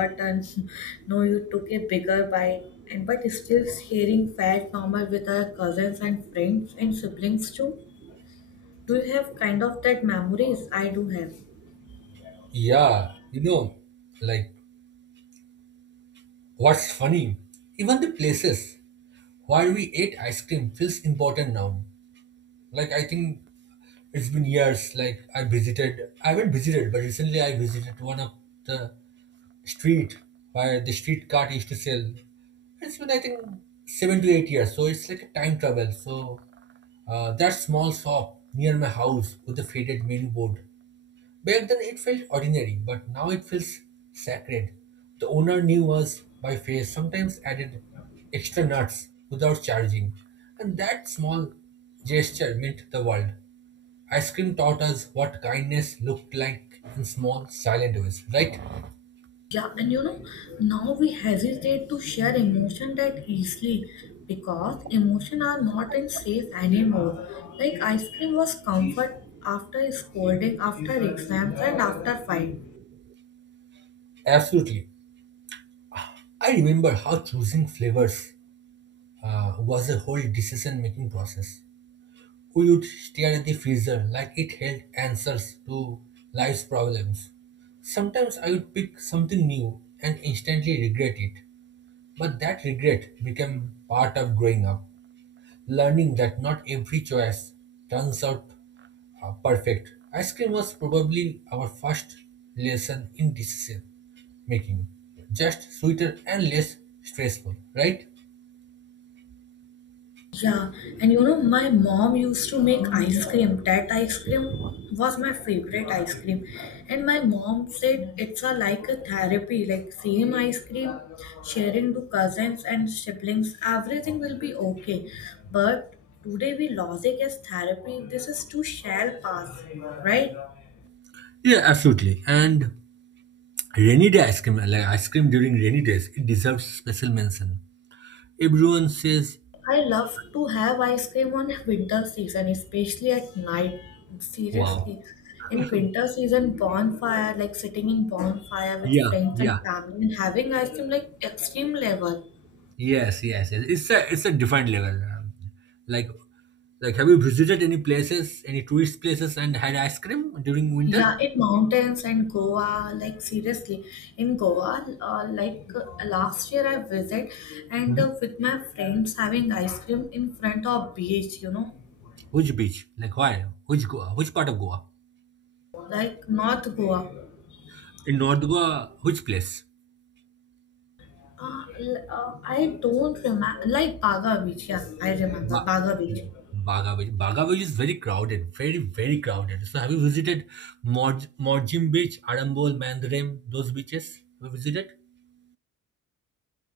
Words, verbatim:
Button. No, you took a bigger bite, and but still sharing fat normal with our cousins and friends and siblings too. Do you have kind of that memories? I do have. Yeah, you know, like what's funny? Even the places where we ate ice cream feels important now. Like I think it's been years. Like I visited, I haven't visited, but recently I visited one of the street where the street cart used to sell. It's been I think seven to eight years, so it's like a time travel. So uh, that small shop near my house with the faded menu board. Back then it felt ordinary, but now it feels sacred. The owner knew us by face, sometimes added extra nuts without charging, and that small gesture meant the world. Ice cream taught us what kindness looked like in small, silent ways, right? Yeah, and you know, now we hesitate to share emotion that easily because emotion are not in safe anymore. Like ice cream was comfort after scolding, after exams, and after fight. Absolutely. I remember how choosing flavors uh, was a whole decision making process. We would stare at the freezer like it held answers to life's problems. Sometimes I would pick something new and instantly regret it, but that regret became part of growing up, learning that not every choice turns out uh, perfect. Ice cream was probably our first lesson in decision making, just sweeter and less stressful, right? Yeah, and you know, my mom used to make ice cream. That ice cream was my favorite ice cream. And my mom said it's a, like a therapy, like same ice cream, sharing to cousins and siblings, everything will be okay. But today we logic as therapy, this is too shall pass, right? Yeah, absolutely. And rainy day ice cream, like ice cream during rainy days, it deserves special mention. Everyone says, I love to have ice cream on winter season, especially at night. wow. Seriously. In winter season, bonfire, like sitting in bonfire with Yeah, friends and yeah. family and having ice cream like extreme level. Yes, yes, yes. It's a it's a different level. Um, like like have you visited any places, any tourist places and had ice cream during winter? Yeah, in mountains and Goa, like seriously, in Goa, uh, like uh, last year I visit and uh, Mhm. with my friends having ice cream in front of beach, you know. Which beach? Like why? Which Goa? Which part of Goa? Like North Goa. In North Goa, which place? Uh, l- uh, I don't remember. Like Baga Beach, yeah, I remember Ba- Baga Beach. Baga Beach. Baga Beach is very crowded, very, very crowded. So have you visited Mor- Morjim Beach, Arambol, Mandrem, those beaches? Have you visited?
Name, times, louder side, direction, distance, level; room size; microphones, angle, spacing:
voice 1, 0.0-7.7 8.9-11.3 12.2-12.5 59.5-72.7 110.3-125.9 126.2-130.5 139.6-145.0 145.2-152.2 160.8-171.8 175.7-178.1 181.4-186.3, left 8 dB, 80° left, 1.7 m, -26 dB
voice 2, 12.5-13.7 14.2-14.4 16.6-17.3 17.8-18.6 19.5-21.8 22.7-23.3 24.1-28.3 28.7-28.9 29.8-30.1 30.5-32.1 32.8-33.6 34.0-36.4 37.1-38.3 38.5-40.5 41.4-43.8 44.3-44.6 45.2-46.1 46.4-47.7 48.3-49.0 49.3-50.1 50.6-51.5 52.1-53.3 54.1-56.6 57.0-58.8 74.3-74.8 75.9-76.1 76.4-78.2 79.2-81.3 82.6-86.0 86.3-87.1 87.9-89.7 90.0-91.3 92.2-94.8 95.7-97.4 97.9-98.4 99.2-99.8 100.1-102.0 102.6-103.7 104.5-104.8 105.3-105.6 105.8-106.7 107.2-107.4 107.8-108.0 114.5-114.7 131.4-132.7 133.7-137.5 138.4-139.3 144.5-144.8 145.4-145.8 148.8-149.6 152.8-155.2 155.9-156.1 156.8-161.1 167.9-168.1 172.3-173.4 173.7-174.8 178.1-179.5 185.5-185.7 186.1-186.2 186.7-194.0 194.5-194.8, right 8 dB, 40° right, 0.5 m, -24 dB
12.0 x 6.4 x 2.3 m
cardioid pair, 90°, 30 cm